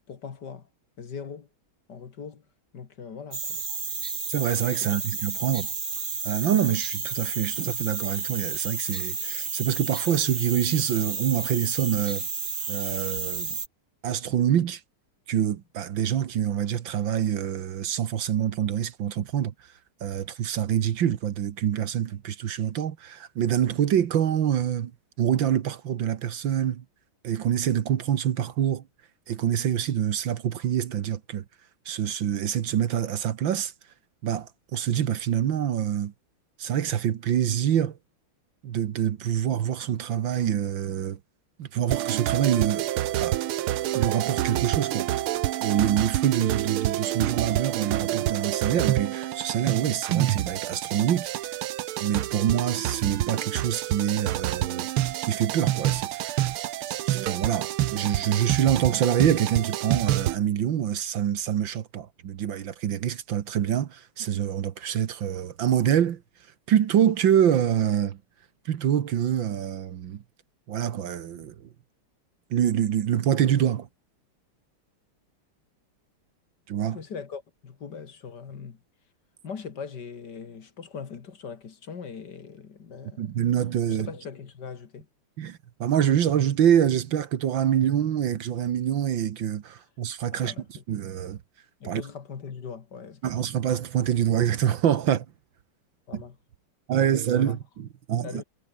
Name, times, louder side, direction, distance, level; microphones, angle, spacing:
voice 1, 0.1-0.7 1.0-1.5 1.9-2.5 2.7-3.6 4.8-5.0 5.5-5.7 76.9-78.8 79.4-83.3 83.9-85.1 90.3-90.8 91.8-93.5 96.1-96.4 97.3-97.6 98.2-98.4, left 6 dB, 55° left, 2.4 m, -40 dB
sound 1, 3.3-13.7, right 5 dB, 35° right, 2.1 m, -31 dB
voice 2, 4.3-5.7 6.2-12.3 12.7-13.6 14.0-14.8 15.3-19.5 20.0-24.9 25.2-26.8 27.2-28.8 29.3-31.4 31.9-33.7 34.2-36.1 36.6-38.0 38.6-41.2 41.6-42.9 43.2-43.4 43.9-45.1 45.6-51.5 52.0-54.9 55.3-56.5 56.8-66.2 66.7-68.2 68.7-70.2 70.7-71.7 72.5-73.9 76.7-77.0 83.2-84.1 85.4-90.5 90.9-91.4 91.8-92.0 93.2-95.3 96.1-96.2 96.9-98.4, right 10 dB, 65° right, 1.8 m, -26 dB
sound 2, 41.9-60.4, right 13 dB, 80° right, 1.8 m, -28 dB
omnidirectional pair, 2.3 m